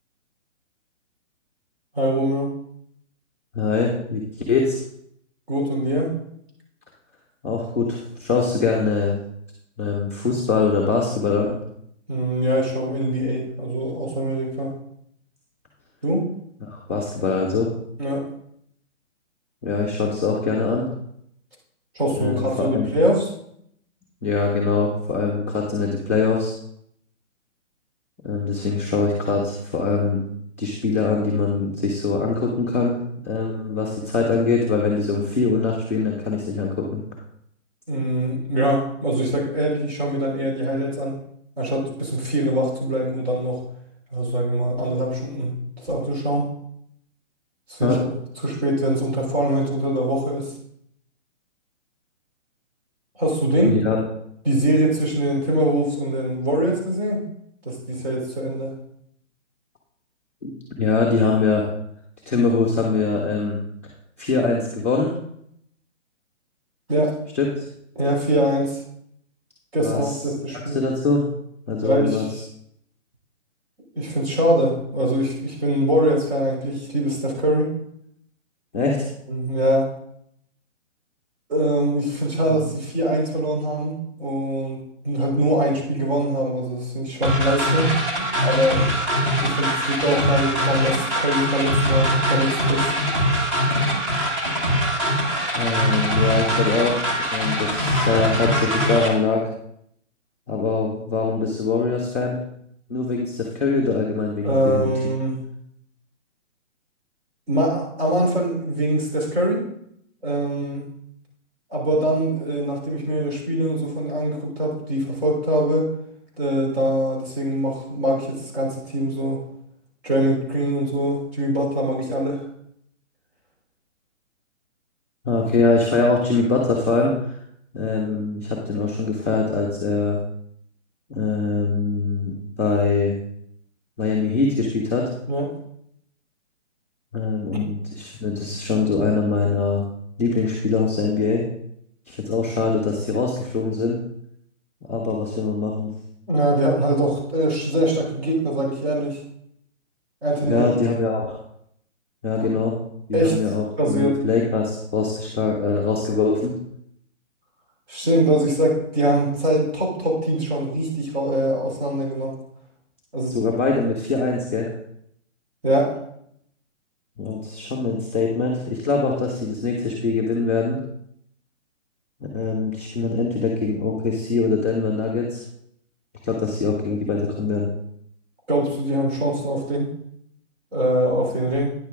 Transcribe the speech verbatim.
Hi Romeo, Hi, wie geht's? gut und dir? Auch gut. Schaust du gerne ähm, Fußball oder Basketball an? Hm, ja, ich schaue N B A, also aus Amerika. Du? Basketball also. Ja. Ja, ich schaue das auch gerne an. Schaust du Ähm, gerade so vor in die allem, Playoffs? ja, genau, vor allem gerade sind ja die Playoffs. Ähm, deswegen schaue ich gerade vor allem die Spiele an, die man sich so angucken kann, ähm, was die Zeit angeht, weil wenn die so um vier Uhr nachts spielen, dann kann ich es nicht angucken. Hm, ja, also ich sag ehrlich, ich schaue mir dann eher die Highlights an, anstatt bis um vier Uhr wach zu bleiben und dann noch, ja, sagen wir mal, anderthalb Stunden das anzuschauen. Das finde ich Ja, halt zu spät, wenn es unter, vor allem wenn es unter der Woche ist. Hast du den? ja, Die Serie zwischen den Timberwolves und den Warriors gesehen? Das, die ist ja jetzt zu Ende. ja, die haben wir, die Timberwolves haben wir ähm, vier eins gewonnen, Ja, stimmt? ja, vier eins. Gestern auch das Was letzte sagst du Spiel. dazu? Ja, Also, ich. was? Ich finde es schade. Also ich, ich bin ein Warriors-Fan eigentlich. Ich liebe Steph Curry. Echt? Ja. Ähm, ich finde es schade, dass sie vier eins verloren haben und halt nur ein Spiel gewonnen haben. Also das finde ich schon Leistung. Aber ich finde, es liegt auch halt daran, dass Curry verletzt war, verletzt ist. Ähm, ja, ich glaube auch, ähm, dass da hauptsächlich daran lag. Aber warum bist du Warriors-Fan? Nur wegen Steph Curry oder allgemein wegen, wegen dem Team? Ähm, ma am Anfang wegen Steph Curry. Ähm, Aber dann, äh, nachdem ich mir Spiele und so von denen angeguckt habe, die verfolgt habe, da, da deswegen mag, mag ich jetzt das ganze Team so. Draymond Green und so, Jimmy Butler mag ich alle. Ah, okay, ja, ich feiere auch Jimmy Butler vor allem. Ähm, ich habe den auch schon gefeiert, als er ähm, bei Miami Heat gespielt hat. Ja. Ähm, und ich finde, das ist schon so einer meiner Lieblingsspieler aus der N B A. Ich finde es auch schade, dass die rausgeflogen sind. Aber was will man machen? Ja, wir hatten halt auch äh, sehr starke Gegner, sage ich ehrlich. Anthony Ja, die haben Edwards. ja auch, ja genau, die haben ja Echt auch die rasiert. Lakers rausgeschlagen, äh, rausgeworfen. Stimmt, also ich sag, die haben zwei Top-Top-Teams schon richtig ra- äh, auseinandergenommen. Also, Sogar beide mit vier eins, gell? ja, Ja, das ist schon ein Statement. Ich glaube auch, dass sie das nächste Spiel gewinnen werden. Ähm, die spielen dann entweder gegen O K C oder Denver Nuggets. Ich glaube, dass sie auch gegen die beide kommen werden. glaubst du, die haben Chancen auf den, äh, auf den Ring?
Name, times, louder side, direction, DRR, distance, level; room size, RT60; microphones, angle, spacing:
voice 1, 2.0-2.5 5.5-6.1 12.1-14.7 16.0-16.3 18.0-18.3 21.9-23.3 37.9-41.2 41.6-43.6 44.1-46.5 47.7-48.1 48.4-50.5 53.2-53.7 54.5-57.3 57.7-58.7 66.9-67.1 68.0-68.8 69.7-70.8 71.8-72.3 73.9-77.7 78.9-79.0 79.3-79.9 81.5-87.9 88.4-88.9 89.4-92.9 104.4-105.5 107.5-109.6 110.2-110.9 111.7-115.9 116.4-119.4 120.0-122.4 135.3-135.5 137.5-137.6 146.3-149.2 150.2-150.8 153.1-153.4 153.8-154.2 157.9-162.4 163.1-163.4 165.6-166.0 178.5-179.9 180.7-181.7, right 1 dB, 55° right, -2 dB, 3.4 m, -23 dB
voice 2, 3.5-4.2 4.5-4.8 7.4-9.2 9.8-11.6 16.7-17.7 19.6-20.9 22.1-22.8 24.2-26.5 28.2-30.2 30.6-33.0 33.2-37.0 47.8-48.0 53.7-54.0 60.4-60.5 60.8-61.7 62.3-63.6 64.2-65.2 67.4-67.6 69.8-70.1 70.7-71.3 71.7-72.2 78.7-79.1 82.5-82.6 95.5-97.0 97.3-99.5 100.5-102.4 102.9-104.9 125.2-127.4 127.7-130.2 131.1-133.1 134.0-135.1 137.1-139.8 140.2-141.4 142.1-144.0 144.8-145.9 150.4-151.4 152.2-152.7 153.1-156.6 163.3-164.7 167.2-170.8 172.3-175.4 176.2-177.7, left 4 dB, 10° left, -4 dB, 0.5 m, -23 dB
sound 1, 87.2-99.1, equal, 25° right, 1.3 m, -22 dB
9.5 x 6.8 x 3.6 m, 0.72 s
hypercardioid pair, 165°, 37 cm